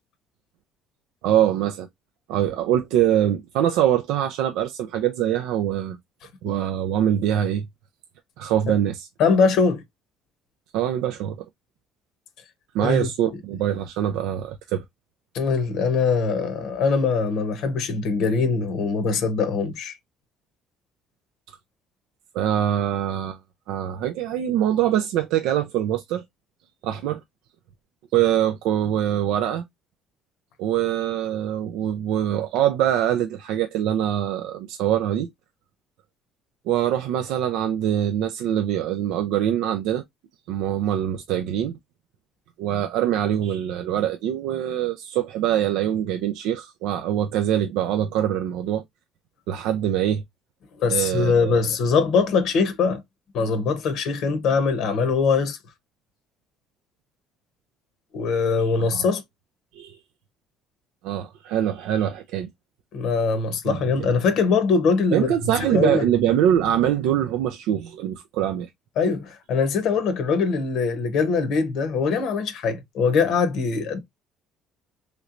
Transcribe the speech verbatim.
اه مثلا. آه، قلت فانا صورتها عشان ابقى ارسم حاجات زيها و... و... واعمل بيها ايه، اخوف بيها الناس. تعمل بقى شغل. اه اعمل بقى شغل. معايا ال- الصور في الموبايل عشان ابقى اكتبها. ال- انا انا ما ما بحبش الدجالين وما بصدقهمش. ف ه- هاجي هاي الموضوع بس محتاج قلم في الماستر احمر، و... وورقة، و... و... واقعد بقى اقلد الحاجات اللي انا مصورها دي، واروح مثلا عند الناس اللي بي... المأجرين عندنا، هم هم المستأجرين، وارمي عليهم ال- الورقة دي، والصبح بقى يلاقيهم جايبين شيخ، و- وكذلك بقى اقعد اكرر الموضوع لحد ما ايه. بس آه... بس ظبط لك شيخ بقى. ما ظبط لك شيخ، انت اعمل اعمال وهو يصرف و- اه ونصصه. اه حلو حلو الحكاية دي. ما حلو مصلحة جامدة. الحكاية انا دي. فاكر برضو الراجل اللي يمكن صحيح اللي, نسيت بي... اقول لك. اللي بيعملوا الاعمال دول هم الشيوخ اللي بيفكوا الاعمال. ايوه، انا نسيت اقول لك الراجل اللي اللي جالنا البيت ده، هو جه ما عملش حاجة، هو جه قعد ي-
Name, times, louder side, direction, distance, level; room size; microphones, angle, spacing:
voice 1, 1.2-1.9 2.3-6.0 6.4-7.7 8.4-9.1 10.7-11.4 12.7-14.8 22.3-23.4 23.7-26.2 26.8-27.2 28.1-29.6 30.6-35.3 36.7-40.0 40.5-41.8 42.6-48.8 49.5-50.2 50.9-51.7 58.6-59.0 59.7-60.0 61.0-62.5 63.7-64.1 65.1-68.7, right 11 dB, 85° right, 0.4 m, -24 dB
voice 2, 9.2-9.8 12.8-13.1 15.3-19.9 50.8-53.0 53.3-55.6 58.1-59.2 62.9-65.3 65.7-66.1 69.0-74.0, left 5 dB, 65° left, 0.7 m, -22 dB
3.2 x 2.9 x 2.4 m
cardioid pair, 120°, 0 cm